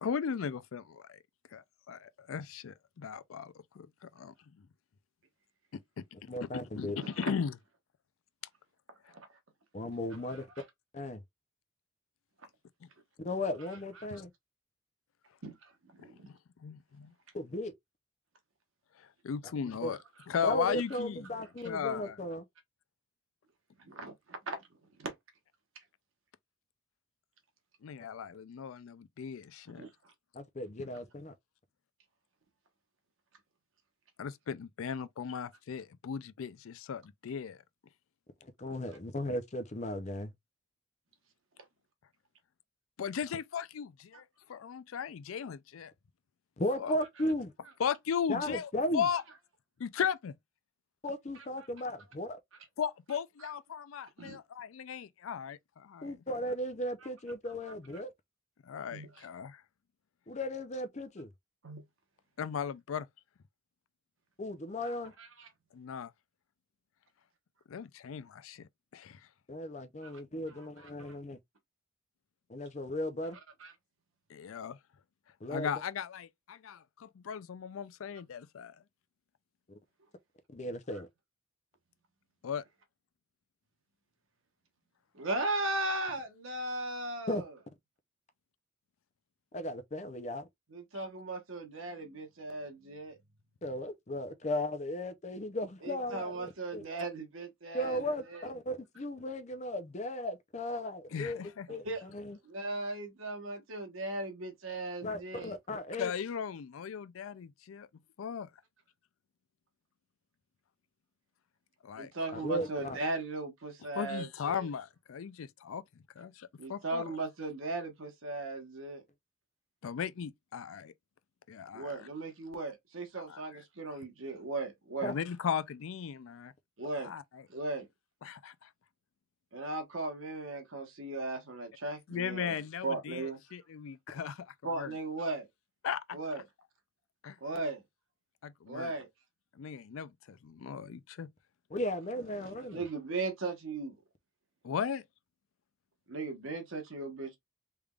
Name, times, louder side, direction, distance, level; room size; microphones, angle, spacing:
voice 1, 0.0-1.2 1.5-4.7 5.7-6.5 6.8-7.6 9.0-9.1 12.8-12.9 14.1-14.2 16.3-17.1 19.0-20.0 20.3-21.3 21.6-22.2 27.8-29.9 30.8-30.9 34.2-37.6 43.0-45.9 46.8-46.9 47.8-49.2 49.8-50.4 52.8-56.1 58.6-59.6 62.4-63.1 65.7-66.1 67.7-69.2 74.3-74.8 75.5-78.8 82.4-82.6 101.1-101.7 106.0-107.9 108.2-108.5 111.8-112.1 114.0-115.8 116.2-117.0 119.8-120.9 121.5-122.1 123.3-123.4 125.0-126.5 127.0-127.4 128.2-128.7 132.1-134.9 135.8-136.2 137.2-137.4 138.4-138.9 139.6-141.3 144.6-145.0, left 7 dB, 85° left, 0.4 m, -37 dB
voice 2, 6.3-7.0 9.7-10.5 10.9-11.2 13.2-14.3 17.3-17.7 19.8-20.0 20.4-22.4 30.3-31.3 38.4-40.3 46.6-47.5 48.3-49.1 51.0-52.4 56.0-58.1 60.3-61.3 64.4-65.1 69.5-71.4 72.5-73.4 75.4-75.7 80.5-81.1 87.3-87.4 89.5-90.5 93.6-96.5 96.7-96.8 97.7-101.4 101.7-102.4 105.0-106.1 112.3-113.0 125.0-125.1 141.7-142.8, left 1 dB, 35° left, 0.5 m, -36 dB
voice 3, 15.4-16.2 23.9-24.6 25.0-25.1 29.7-29.9 54.2-54.4 57.0-57.1 58.9-59.1 61.6-61.8 64.8-64.9 65.2-65.5 70.0-70.2 70.5-71.2 73.6-73.7 85.1-87.5 90.7-93.2 95.8-98.5 101.7-102.1 102.4-105.5 112.0-114.7 116.6-119.0 121.7-125.1 126.8-127.1 127.5-127.9 129.5-132.6 132.8-133.4 134.6-135.5 136.1-136.4 137.4-137.8 138.7-139.1 142.7-144.0 146.1-147.4, right 2 dB, 80° right, 1.2 m, -37 dB
3.4 x 3.3 x 2.3 m
head